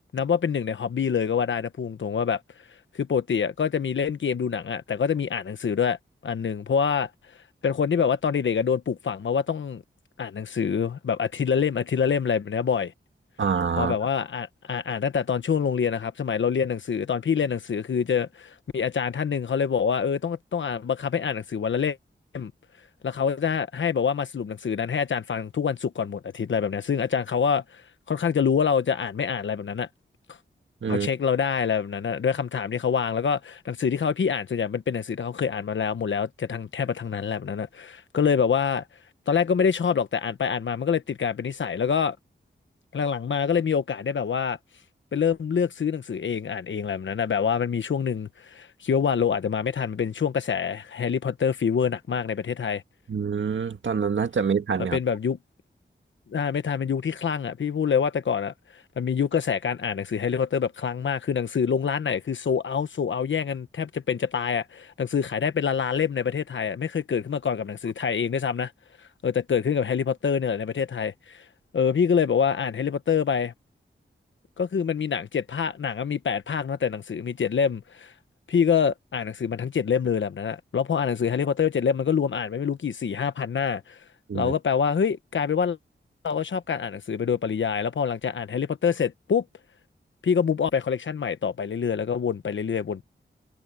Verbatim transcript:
นับว่าเป็นหนึ่งในฮ็อบบี้เลยก็ว่าได้นะพูดตรงๆว่าแบบคือปกติอะก็จะมีเล่นเกมดูหนังอะแต่ก็จะมีอ่านหนังสือด้วยอันหนึ่งเพราะว่าเป็นคนที่แบบว่าตอนเด็กๆก็โดนปลูกฝังมาว่าต้องอ่านหนังสือแบบอาทิตย์ละเล่มอาทิตย์ละเล่มอะไรแบบนี้บ่อยอ่มาแบบาว่าอ่านอ่านอ่านตั้งแต่ตอนช่วงโรงเรียนนะครับสมัยเราเรียนหนังสือตอนพี่เรียนหนังสือคือจะมีอาจารย์ท่านหนึ่งเขาเลยบอกว่าเออต้องต้องอ่านบังคับให้อ่านหนังสือวันละเล่มแล้วเขาจะให้บอกว่ามาสรุปหนังสือนั้นให้อาจารย์ฟังทุกวันศุกร์ก่อนหมดอาทิตย์อะไรแบบนี้ซึ่งอาจารย์เขาว่าค่อนข้างจะรู้ว่าเราจะอ่านไม่อ่านอะไรแบบนั้นอะ เขาเช็คอืมเราได้อะไรแบบนั้นนะด้วยคำถามที่เขาวางแล้วก็หนังสือที่เขาให้พี่อ่านส่วนใหญ่มันเป็นหนังสือที่เขาเคยอ่านมาแล้วหมดแล้วจะทางแทบจะทางนั้นแหละแบบนั้นนะก็เลยแบบว่าตอนแรกก็ไม่ได้ชอบหรอกแต่อ่านไปอ่านมามันก็เลยติดกลายเป็นนิสัยแล้วก็หลังๆมาก็เลยมีโอกาสได้แบบว่าไปเริ่มเลือกซื้อหนังสือเองอ่านเองอะไรแบบนั้นนะแบบว่ามันมีช่วงหนึ่งคิดว่าวาโลอาจจะมาไม่ทันมันเป็นช่วงกระแสแฮร์รี่พอตเตอร์ฟีเวอร์หนักมากในประเทศไทยอืมตอนนั้นน่าจะไม่ทันมันครับเป็นแบบยุคอ่าไม่ทันเป็นยุคที่คลั่งอ่ะพี่พูดเลยว่าแต่ก่อนอ่ะ มันมียุคกระแสการอ่านหนังสือแฮร์รี่พอตเตอร์แบบคลั่งมากคือหนังสือลงร้านไหนคือโซเอาโซเอาแย่งกันแทบจะเป็นจะตายอ่ะหนังสือขายได้เป็นล้านๆเล่มในประเทศไทยอ่ะไม่เคยเกิดขึ้นมาก่อนกับหนังสือไทยเองด้วยซ้ำนะเออแต่เกิดขึ้นกับแฮร์รี่พอตเตอร์เนี่ยแหละในประเทศไทยเออพี่ก็เลยบอกว่าอ่านแฮร์รี่พอตเตอร์ไปก็คือมันมีหนังเจ็ดภาคหนังก็มีแปดภาคนะแต่หนังสือมีเจ็ดเล่มพี่ก็อ่านหนังสือมันทั้งเจ็ดเล่มเลยแบบนั้นอะแล้วพออ่านหนังสือแฮร์รี่พอตเตอร์เจ็ดเล่มมันก็รวมอ่านไปไม่รู้กี่สี่ห้าพันหน้าเราก็แปลว่าเฮ้ยกลายเป็นว่า เราก็ชอบการอ่านหนังสือไปโดยปริยายแล้วพอหลังจากอ่านแฮร์รี่พอตเตอร์เสร็จปุ๊บพี่ก็มูฟออนไปคอลเลกชันใหม่ต่อไปเรื่อยๆแล้วก็วนไปเรื่อยๆวน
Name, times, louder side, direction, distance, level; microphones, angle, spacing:
voice 1, 0.1-2.4 2.9-6.0 6.2-7.1 7.6-9.8 10.2-12.9 13.7-22.0 22.3-22.5 23.0-29.9 30.3-30.4 30.9-38.8 39.3-42.2 42.9-44.6 45.1-52.8 54.9-55.4 56.3-68.7 69.0-71.4 71.7-73.5 74.6-78.1 78.5-84.0 84.3-85.8 86.2-89.4 90.2-93.0, left 6 dB, 80° left, 1.1 m, -26 dB
voice 2, 13.4-13.9 30.8-31.1 53.1-55.0 84.3-84.5, right 6 dB, 80° right, 2.0 m, -26 dB
wide cardioid pair, 95°, 19 cm